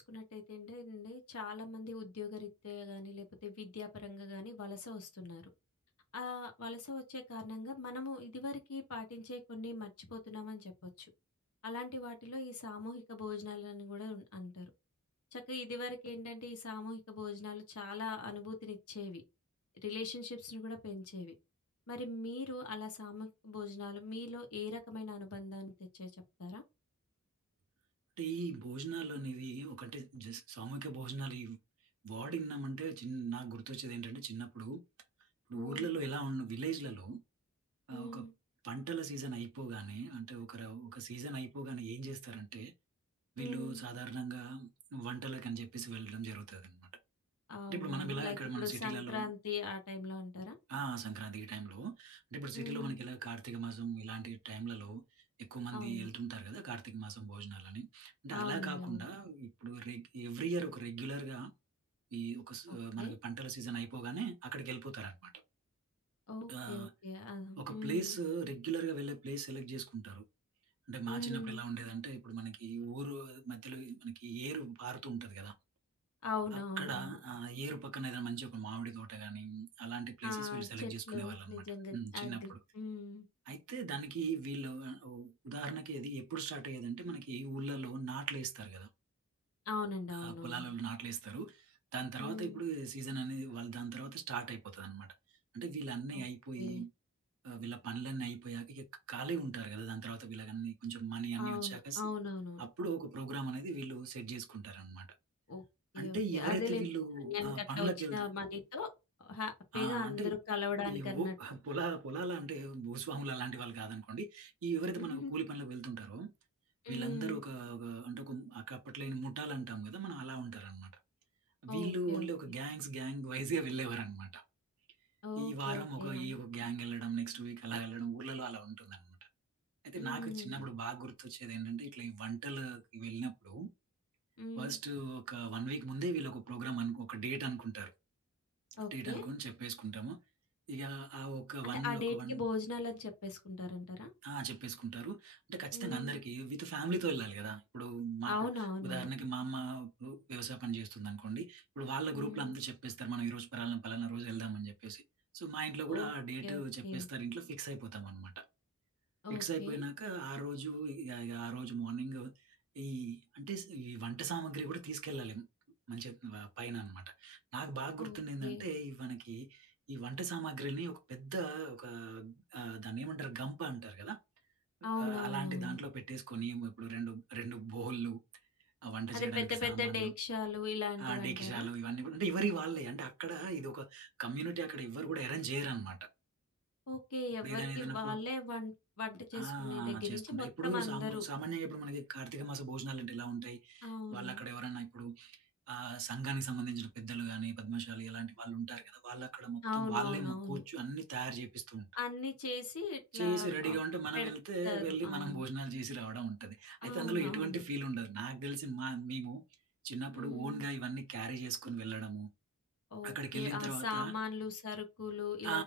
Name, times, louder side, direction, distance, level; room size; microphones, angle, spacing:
voice 1, 0.0-5.4 6.1-11.1 11.6-14.7 15.3-19.2 19.8-21.3 21.9-25.7 26.0-26.1 26.4-26.6 35.5-35.9 37.9-38.3 43.4-43.8 47.5-50.6 52.5-53.0 55.7-56.1 58.3-59.1 62.7-63.2 66.3-68.2 71.1-71.6 76.2-77.2 80.2-83.3 89.7-90.7 92.2-92.6 96.1-96.3 96.6-96.9 101.4-102.6 105.5-105.6 105.9-106.8 107.2-108.9 109.2-111.3 115.0-115.3 116.8-117.4 121.7-122.3 125.2-126.4 129.9-130.7 134.4-134.8 138.8-139.3 141.6-144.1 145.7-146.2 148.3-149.1 152.1-152.5 155.9-156.1 156.4-157.1 159.2-159.8 168.0-168.7 174.8-175.8 179.1-181.7 186.9-191.2 193.8-194.4 199.6-200.6 201.9-203.8 204.1-204.3 204.6-205.5 206.8-207.6 210.1-210.6 212.9-215.6, left 4 dB, 75° left, 0.8 m, -40 dB
voice 2, 28.2-31.6 32.0-34.8 35.5-37.2 37.9-38.3 38.6-42.7 43.4-46.9 47.7-49.3 50.7-55.0 55.4-61.5 62.1-65.3 66.5-66.9 67.6-70.2 70.9-75.5 76.5-81.6 81.9-82.6 83.5-88.9 90.1-91.7 91.9-95.1 95.5-96.9 97.4-102.0 102.6-105.1 106.0-108.2 109.7-110.3 110.8-116.3 116.9-120.9 121.6-124.4 125.4-129.2 129.8-133.7 134.6-137.9 138.9-140.2 140.7-142.4 144.2-155.0 155.3-158.3 159.3-162.3 162.8-165.5 165.9-174.2 174.9-178.2 178.8-180.1 181.0-186.0 187.4-188.2 189.3-195.4 195.7-201.9 203.1-209.4 209.8-212.3 213.0-214.1 215.4-215.6, right 4 dB, 70° right, 0.5 m, -40 dB
2.5 x 2.4 x 3.2 m
head